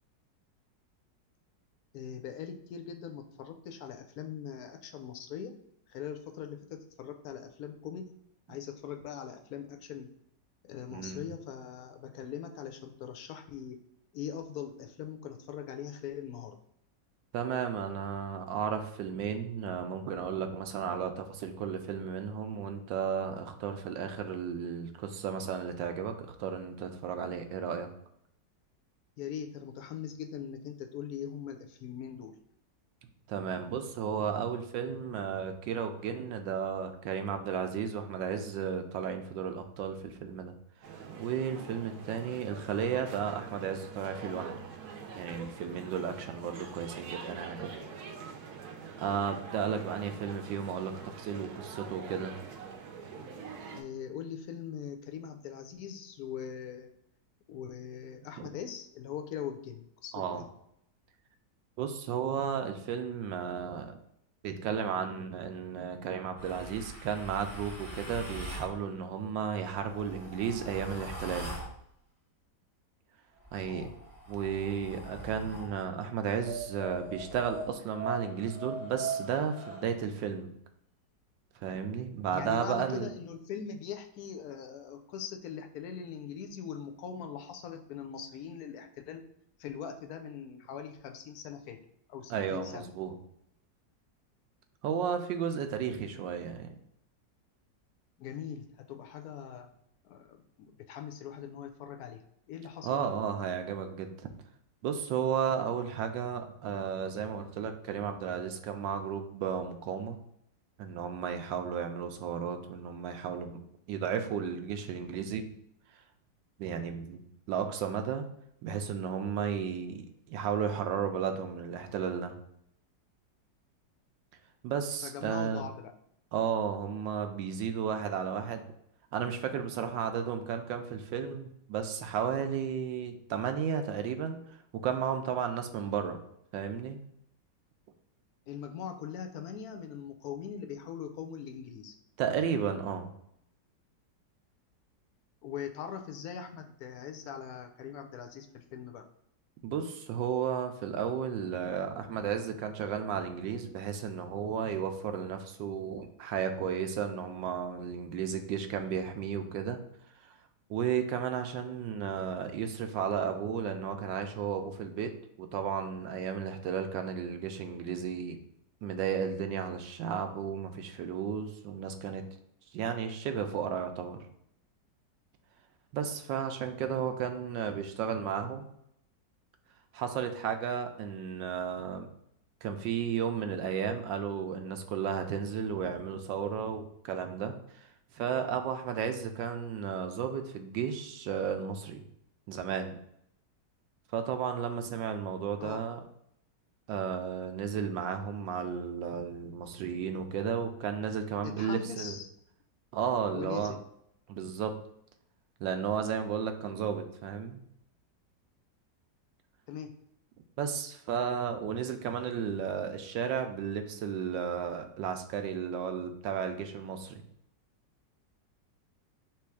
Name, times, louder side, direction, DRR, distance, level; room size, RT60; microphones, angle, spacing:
voice 1, 1.9-5.5 5.9-8.1 8.5-10.1 10.6-13.8 14.1-16.6 29.2-32.3 53.7-56.9 57.5-60.5 73.6-73.9 82.3-89.2 89.6-91.8 92.1-92.9 98.2-99.7 100.0-102.2 102.5-103.1 125.0-125.9 138.5-142.0 145.4-149.0 195.6-195.8 201.4-202.3 203.3-203.8 209.7-209.9, left 8 dB, 70° left, 6 dB, 0.9 m, -41 dB
voice 2, 10.9-11.3 17.3-27.9 33.3-40.5 41.2-44.6 45.2-47.8 49.0-52.3 58.4-58.5 60.1-60.4 61.8-64.0 64.4-71.6 73.5-73.9 74.3-80.5 81.6-83.1 92.3-93.2 94.8-96.8 102.8-104.3 104.8-110.2 110.8-113.6 113.9-115.5 116.6-117.2 117.5-118.2 118.6-120.0 120.3-122.3 124.6-125.6 126.3-128.6 129.1-134.4 134.7-136.2 136.5-137.0 142.2-143.1 149.6-159.8 160.7-165.1 165.4-168.4 168.8-172.2 172.7-174.2 175.9-178.7 179.9-182.1 182.6-187.9 188.1-192.0 192.5-192.9 194.1-196.0 196.9-202.2 202.9-203.7 204.3-204.8 205.6-207.6 210.6-217.2, right 7 dB, 85° right, 6 dB, 1.3 m, -33 dB
sound 1, 40.8-53.8, right 6 dB, 70° right, 1.0 m, -45 dB
sound 2, 66.4-68.7 69.7-71.7 73.4-75.7 76.4-79.9, right 3 dB, 10° right, 0.7 m, -41 dB
3.4 x 3.1 x 4.6 m, 0.74 s
omnidirectional pair, 1.9 m